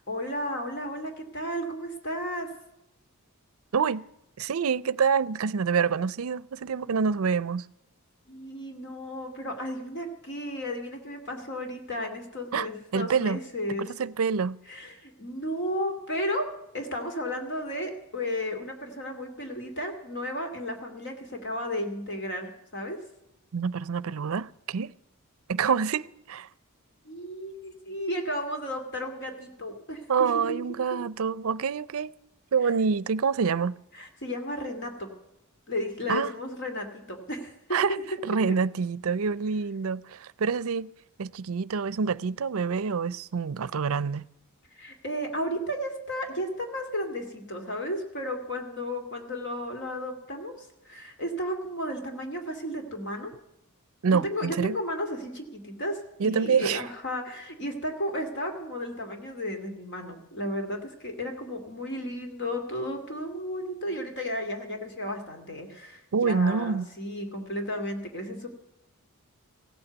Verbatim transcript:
Hola, hola, hola, ¿qué tal? ¿Cómo estás? Uy, sí, ¿qué tal? Casi no te había reconocido. Hace tiempo que no nos vemos. Y no, pero adivina qué, adivina qué me pasó ahorita en estos, en El estos pelo, ¿te cortas meses. el pelo? No, pero estamos hablando de eh, una persona muy peludita, nueva en la familia que se acaba de integrar, ¿sabes? ¿Una persona peluda? ¿Qué? ¿Cómo así? Sí, sí, sí, acabamos de adoptar un gatito. Ay, un gato. Ok, ok. Qué bonito. ¿Y cómo se llama? Se llama Renato. Le, di- le Ah, decimos Renatito. Renatito, qué lindo. Pero es así, ¿es chiquito? ¿Es un gatito, bebé o es un gato grande? Eh, ahorita ya está, ya está más grandecito, ¿sabes? Pero cuando, cuando lo, lo adoptamos, estaba como del tamaño fácil de tu mano. Yo No, tengo, ¿en yo tengo serio? manos así chiquititas Yo también. y, ajá, y está, co- estaba como del tamaño de, de mi mano. La verdad es que era como muy lindo, todo, todo muy bonito y ahorita ya, ya, ya creció bastante. Uy, Ya, no. sí, completamente, crece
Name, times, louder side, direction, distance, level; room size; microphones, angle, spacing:
voice 1, 0.0-2.5 8.3-13.9 14.7-23.0 27.0-30.6 30.9-31.0 33.9-35.1 35.7-38.0 44.7-50.6 50.9-53.3 54.1-68.5, equal, 55° left, 2.5 m, -33 dB
voice 2, 3.7-4.1 4.4-7.6 12.5-12.7 12.9-13.4 13.8-14.6 23.5-24.9 25.5-26.5 30.1-32.1 32.5-33.7 36.1-36.3 37.7-38.0 38.2-40.9 41.2-44.2 54.0-54.8 56.2-56.8 66.1-66.9, right 5 dB, 65° right, 0.5 m, -26 dB
16.5 x 8.8 x 8.1 m
head